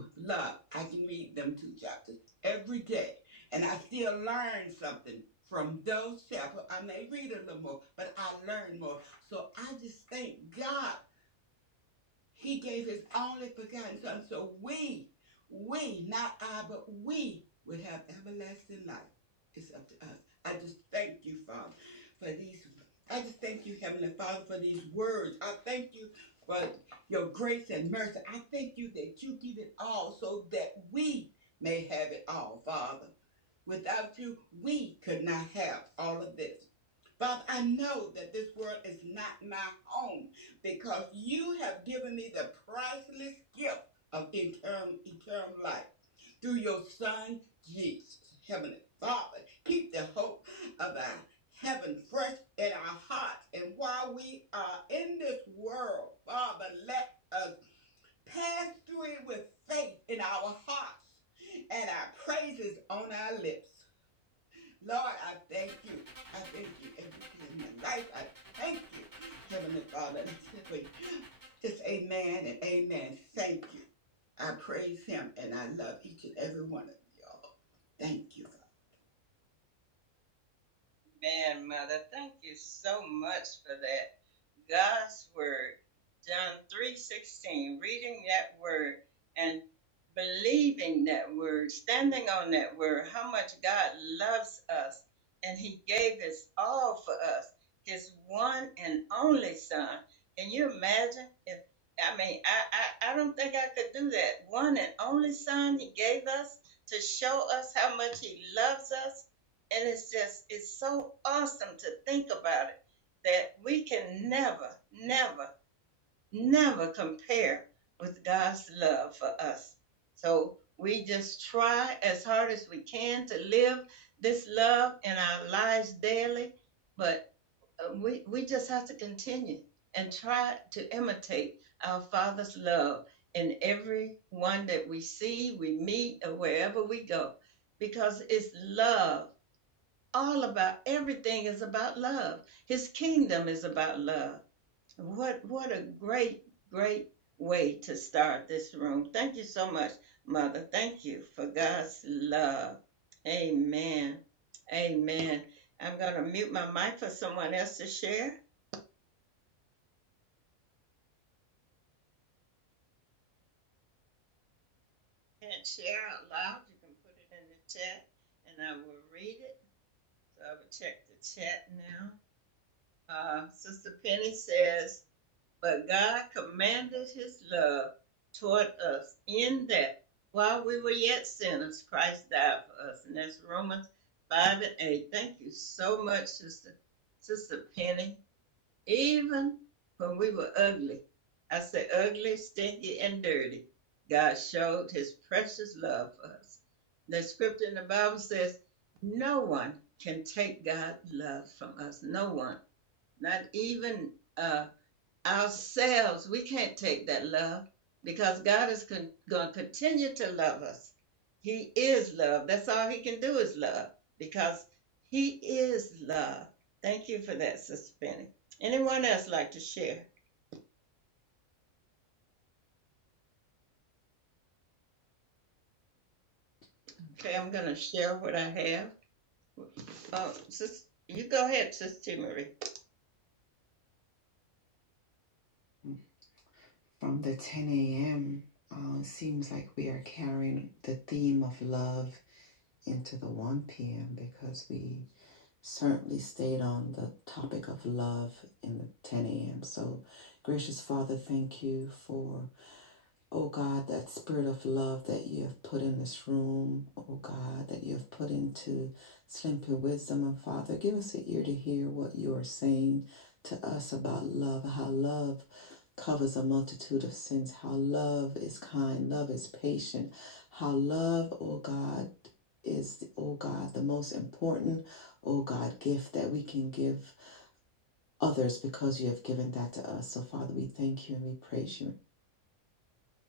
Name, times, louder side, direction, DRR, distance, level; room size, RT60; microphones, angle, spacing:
voice 1, 0.0-2.0 2.4-5.2 5.5-11.0 12.4-15.0 15.5-17.4 17.7-19.1 19.5-20.2 20.4-31.2 31.6-33.1 33.7-36.5 37.2-43.8 44.1-45.9 46.2-47.4 47.6-48.1 48.4-51.2 51.5-57.7 58.3-61.0 61.4-63.8 64.5-66.1 66.3-68.3 68.6-71.2 71.6-73.8 74.4-76.9 77.2-77.4 78.0-78.5, right 1 dB, 55° right, -3 dB, 0.3 m, -38 dB
sound 1, 65.6-71.6, right 1 dB, 20° right, 0.7 m, -53 dB
voice 2, 81.2-84.1 84.7-85.7 86.3-88.9 89.4-89.6 90.2-94.9 95.4-97.4 97.9-100.0 100.4-101.6 102.0-106.5 106.9-109.1 109.7-112.7 113.2-115.5 116.3-117.6 118.0-119.7 120.2-120.5 120.8-126.5 127.0-127.2 127.8-129.6 129.9-131.5 131.8-133.0 133.3-137.3 137.8-139.3 140.1-144.4 145.0-146.4 146.7-147.0 147.4-150.0 150.3-152.8 153.2-154.2 154.7-155.4 155.8-158.4 165.4-166.6 167.3-167.4 167.7-168.0 168.6-169.5 170.4-170.9 171.2-172.1 173.1-175.0 175.6-177.9 178.4-179.9 180.3-183.8 184.3-186.7 187.2-188.2 188.9-189.5 190.0-191.0 191.5-193.6 194.1-196.4 197.1-198.5 199.0-202.5 203.2-204.1 204.4-204.7 205.2-207.6 208.0-210.8 211.4-213.9 214.2-214.6 215.1-216.5 216.8-218.3 218.6-220.0 227.0-228.9 229.6-230.8 231.1-232.5, right 7 dB, 75° right, 6 dB, 1.0 m, -32 dB
voice 3, 237.0-238.4 238.7-242.5 242.8-253.0 253.3-272.1 272.6-277.5 278.2-281.9, left 3 dB, 70° left, 0 dB, 0.5 m, -34 dB
2.5 x 2.1 x 3.0 m, 0.31 s
omnidirectional pair, 1.5 m